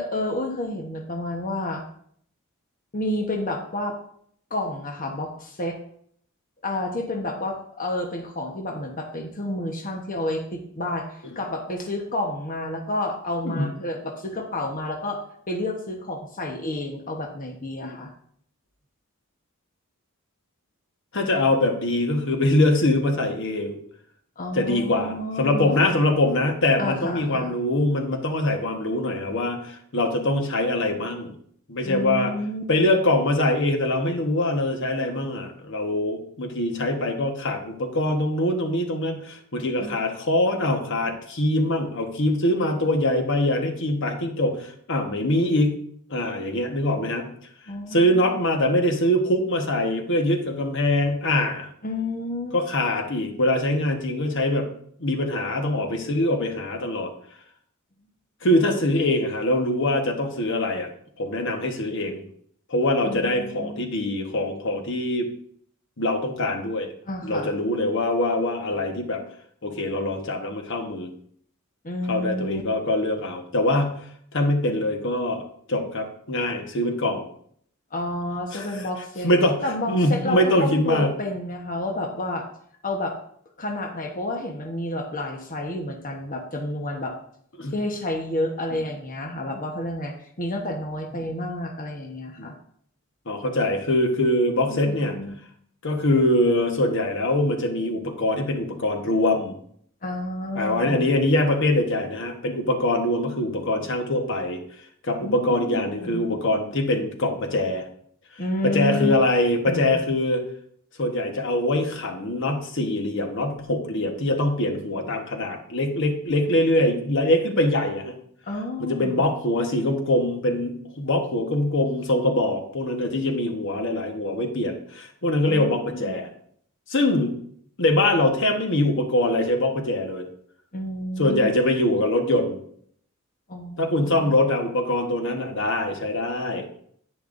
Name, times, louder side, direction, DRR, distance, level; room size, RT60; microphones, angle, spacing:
voice 1, 0.0-1.8 2.9-4.0 4.5-5.8 6.6-15.2 15.5-18.1 24.4-25.9 26.8-27.5 31.8-32.6 39.8-40.0 47.7-48.4 51.8-52.6 63.0-63.8 67.1-67.5 71.8-72.6 77.9-79.3 79.6-82.5 82.8-83.1 83.6-87.1 87.7-92.5 94.6-95.4 100.0-101.1 105.2-106.3 108.4-109.1 109.7-110.0 118.4-119.3 125.5-126.1 130.7-131.5 133.5-134.3, left 1 dB, 40° left, 1 dB, 1.1 m, -30 dB
voice 2, 21.1-23.8 24.5-31.3 31.7-32.3 32.7-45.8 46.1-47.3 47.9-51.7 52.5-54.7 55.0-57.1 58.4-60.9 61.2-62.2 62.7-65.3 66.0-66.9 67.2-69.2 69.6-71.1 72.1-74.0 74.3-75.4 75.7-77.2 78.5-78.9 79.2-81.1 87.6-87.7 92.4-92.5 93.3-95.2 95.8-99.5 100.5-104.6 105.0-107.8 108.6-110.4 111.0-118.1 118.8-126.3 126.9-127.3 127.8-130.3 131.2-132.6 133.8-136.6, left 1 dB, 60° left, 4 dB, 1.3 m, -23 dB
10.5 x 10.0 x 2.6 m, 0.64 s
head